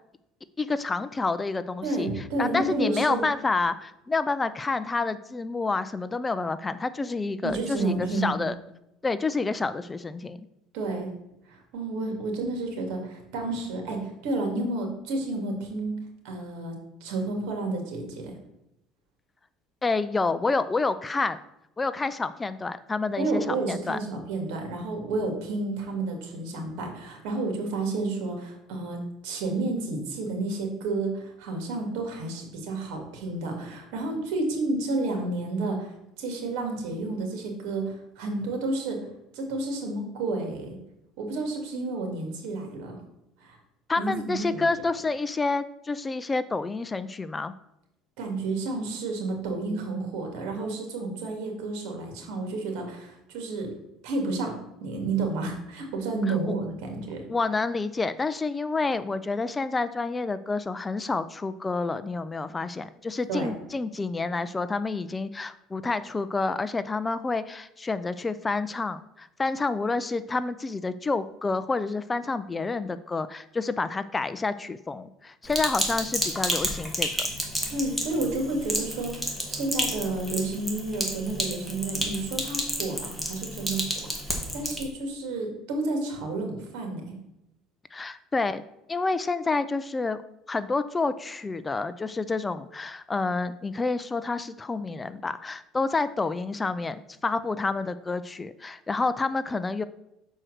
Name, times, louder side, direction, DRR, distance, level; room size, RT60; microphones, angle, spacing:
voice 1, 0.6-2.1 2.4-8.5 9.0-10.4 19.8-21.4 21.8-24.0 43.9-47.5 56.3-56.4 57.3-77.3 87.9-88.6 88.9-90.2 90.5-99.8, left 3 dB, 15° left, 14 dB, 0.3 m, -28 dB
voice 2, 1.8-3.3 7.4-8.4 10.7-11.1 11.5-16.0 16.2-18.3 23.2-29.0 29.2-35.9 36.2-39.0 39.3-40.8 41.2-43.0 43.4-43.6 44.0-44.7 48.2-53.7 54.0-54.5 54.8-57.2 63.3-63.5 77.7-87.0, right 2 dB, 80° right, 3 dB, 2.1 m, -31 dB
Sink (filling or washing), 75.5-84.8, equal, 5° right, 1.5 m, -31 dB
6.4 x 4.4 x 6.2 m, 0.84 s
cardioid pair, 130°, 0 cm